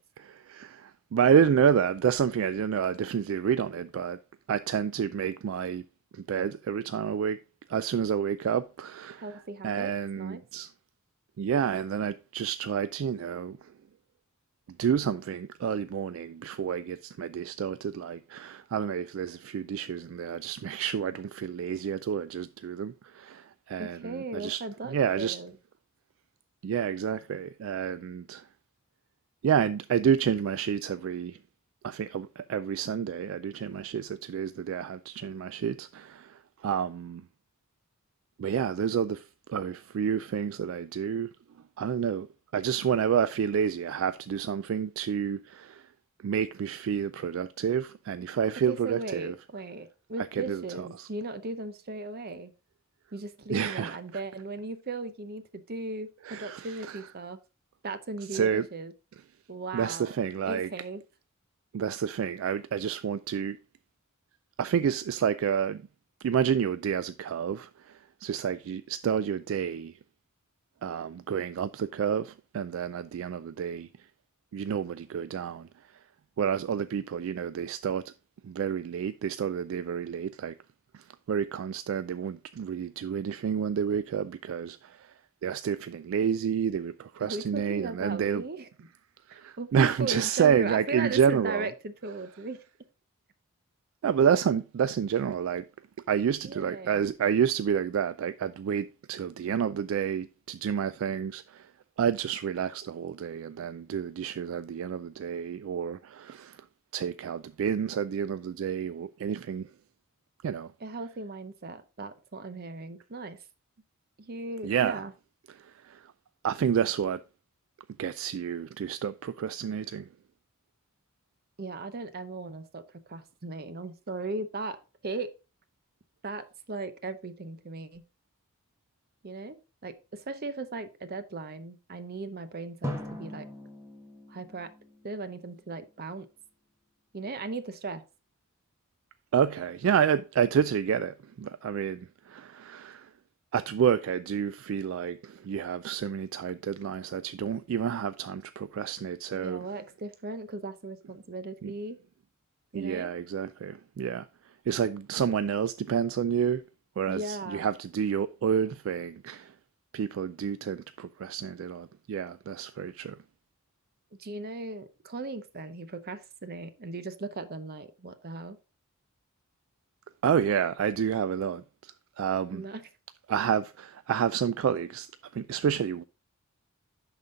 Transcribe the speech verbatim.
But I didn't know that. That's something I didn't know. I definitely read on it, but I tend to make my bed every time I wake, as soon as I wake up. Healthy habits, And nice. yeah, and then I just try to, you know, do something early morning before I get my day started. Like, I don't know if there's a few dishes in there, I just make sure I don't feel lazy at all. I just do them. And Okay, I you're just, yeah, I just, productive. yeah, exactly. And yeah, I, I do change my sheets every, I think uh, every Sunday. I do change my sheets. So today is the day I had to change my sheets. Um, but yeah, those are the f- a few things that I do. I don't know. I just, whenever I feel lazy, I have to do something to make me feel productive. And if I feel Okay, so wait, productive, wait. I With can do the dishes, do task. you not do them straight away? You just leave them, Yeah. and then when you feel like you need to do productivity stuff, that's when you do the So dishes. that's the Wow. thing. Like, Okay. that's the thing. I, I just want to, I think it's, it's like a, imagine your day as a curve. So it's like you start your day um, going up the curve, and then at the end of the day, you normally go down. Whereas other people, you know, they start very late. They start the day very late, like very constant. They won't really do anything when they wake up because they are still feeling lazy. They will Are we talking procrastinate, and then about they'll. me or No, I'm people in just saying, general? I like feel in like this is general. directed towards me. No, but that's on, that's in general. Like I used to do, like Yeah. as I used to be like that. Like I'd wait till the end of the day to do my things. I'd just relax the whole day and then do the dishes at the end of the day, or take out the bins at the end of the day, or anything, you know. A healthy mindset. That's what I'm hearing. Nice. You, Yeah, yeah. I think that's what gets you to stop procrastinating. Yeah, I don't ever want to stop procrastinating. I'm sorry. That pick, that's like everything to me, you know? Like, especially if it's like a deadline, I need my brain cells to be like hyperactive. I need them to like bounce, you know? I need the stress. Okay, yeah, I, I totally get it. But I mean, at work, I do feel like you have so many tight deadlines that you don't even have time to procrastinate. Yeah, So, work's different because that's a responsibility, you know? yeah, exactly. Yeah. It's like someone else depends on you, whereas you Yeah. have to do your own thing. People do tend to procrastinate a lot. Yeah, that's very true. Do you know colleagues then who procrastinate and you just look at them like, what the hell? Oh yeah, I do have a lot. Um, No. I have I have some colleagues. I mean, especially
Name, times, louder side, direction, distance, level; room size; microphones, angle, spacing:
voice 1, 0.3-4.2 4.5-5.8 6.1-7.4 7.7-10.7 11.4-13.7 14.8-25.4 26.6-28.5 29.4-31.4 31.8-37.3 38.4-41.3 41.8-42.3 42.5-45.9 46.2-49.3 50.3-51.1 53.5-54.0 56.2-57.0 58.3-58.7 59.7-60.7 61.7-63.6 64.6-65.8 66.2-70.0 70.8-73.9 74.5-75.7 76.4-78.1 78.4-80.6 80.9-85.1 85.4-88.4 89.3-91.7 94.0-95.7 96.1-101.7 102.0-106.6 106.9-109.7 110.4-110.7 114.6-115.0 115.5-116.1 116.4-117.2 118.0-120.1 139.3-143.1 143.5-149.7 151.6-151.7 152.7-154.3 154.7-156.6 157.0-159.5 159.9-163.2 170.2-172.7 173.3-176.0, right 8 dB, 70° right, 0.3 m, -29 dB
voice 2, 9.2-10.4 23.8-25.5 48.7-52.5 53.1-57.4 57.8-58.9 59.5-60.2 60.5-61.0 87.2-88.9 89.3-92.6 96.4-97.0 110.8-113.4 114.2-115.1 121.6-125.3 126.2-128.0 129.2-129.6 129.8-133.5 134.3-134.7 135.0-136.3 137.1-138.0 149.3-152.0 152.7-153.1 157.1-157.7 164.2-168.6 172.5-172.8, right 3 dB, 45° right, 0.7 m, -37 dB
Drum, 132.8-135.7, left 1 dB, 15° right, 1.2 m, -40 dB
10.5 x 4.1 x 3.7 m
head